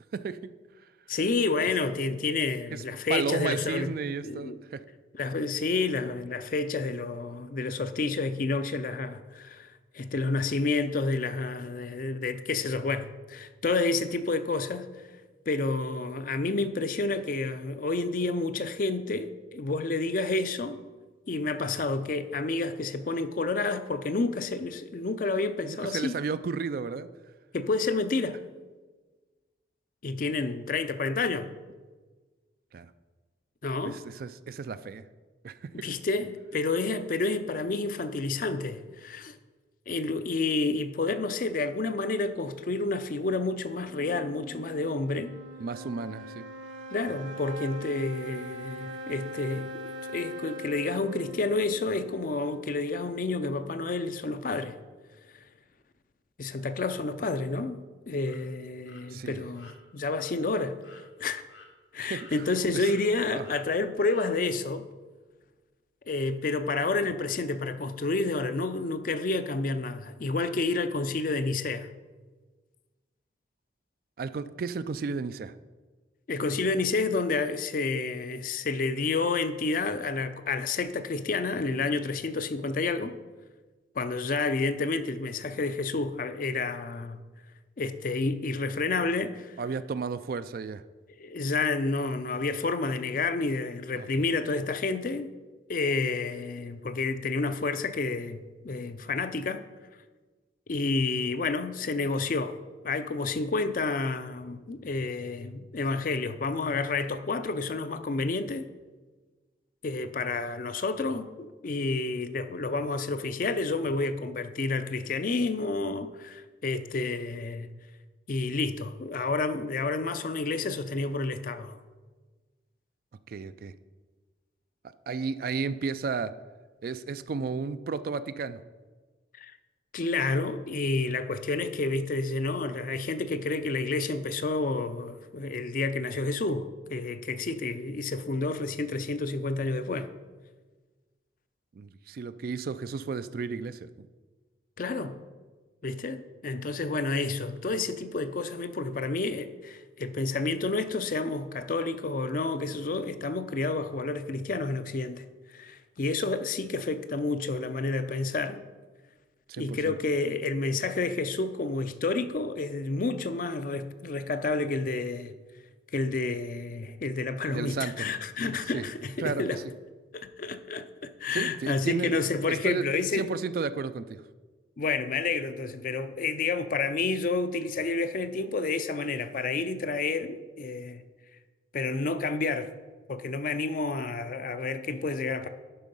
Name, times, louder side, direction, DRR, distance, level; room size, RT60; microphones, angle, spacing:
voice 1, 1.1-3.9 4.2-4.5 5.1-9.7 9.9-14.9 15.5-20.8 21.3-26.1 27.5-28.4 30.0-31.5 33.6-34.0 35.7-39.3 39.9-45.3 46.9-49.7 50.1-54.8 56.4-57.8 58.1-61.4 61.9-64.9 66.1-71.9 76.3-83.2 84.0-87.2 87.8-89.6 91.2-95.3 95.7-99.6 100.7-102.6 102.8-108.7 109.8-117.7 118.3-121.8 129.4-129.5 129.9-140.1 144.8-145.2 145.8-155.3 155.5-158.6 159.6-165.3 165.9-169.6 170.1-173.3 174.8-181.0 181.7-182.7 183.1-185.5, left 3 dB, 45° left, 11 dB, 0.5 m, -30 dB
voice 2, 3.1-4.8 25.6-27.1 32.7-32.9 33.8-35.0 35.4-35.7 45.6-46.4 59.1-59.4 62.0-62.9 63.3-63.4 74.2-75.5 89.6-90.8 93.9-94.2 123.3-123.7 125.1-126.3 126.8-128.6 141.7-144.1 159.5-160.0 167.5-168.1 168.7-168.8 169.2-169.6 171.3-172.1 172.5-172.9 173.1-174.2, right 5 dB, 50° right, 14 dB, 0.3 m, -33 dB
sound 1, 43.8-53.3, equal, 80° right, 1.1 m, -42 dB
sound 2, 58.2-58.4 58.9-59.0 59.5-59.8 60.2-60.3 60.8-61.0 61.5-61.7 62.1-62.6 62.8-63.1 63.4-63.7 64.1-64.3, left 3 dB, 80° left, 1.4 m, -51 dB
11.0 x 4.6 x 5.3 m, 1.3 s
head